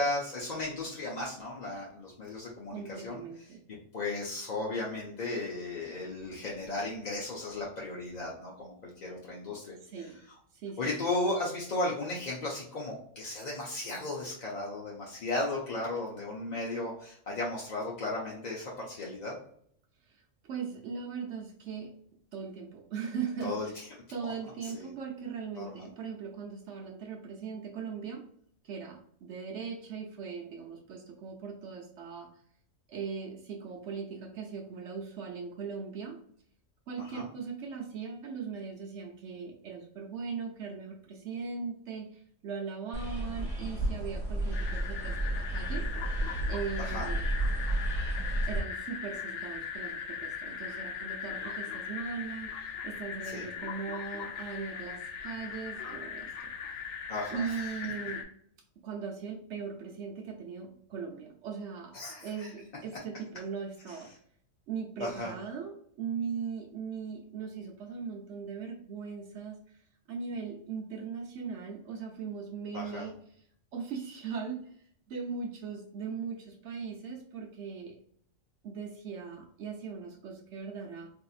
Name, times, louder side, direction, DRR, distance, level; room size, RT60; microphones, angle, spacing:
voice 1, 0.0-3.2 3.7-10.1 10.8-19.3 23.4-23.8 24.6-24.9 25.6-25.9 37.1-37.3 46.8-47.1 53.2-53.5 57.1-57.4 61.9-62.5 63.9-64.1 65.0-65.3 72.7-73.1, left 2 dB, 45° left, -4 dB, 0.6 m, -35 dB
voice 2, 2.7-3.6 9.8-10.2 10.5-11.1 20.5-21.9 22.3-23.8 24.1-28.3 28.6-32.3 32.9-36.2 36.9-45.9 46.5-47.2 48.5-56.5 57.3-58.3 58.8-61.9 62.2-64.1 64.7-69.8 70.1-73.2 73.7-74.8 75.1-77.9 78.6-81.1, right 6 dB, 65° right, 1 dB, 0.9 m, -39 dB
sound 1, 42.9-48.6, right 1 dB, 25° left, 1.2 m, -32 dB
sound 2, 44.5-58.2, left 6 dB, 85° left, 1.1 m, -39 dB
4.0 x 2.7 x 2.4 m, 0.63 s
omnidirectional pair, 1.4 m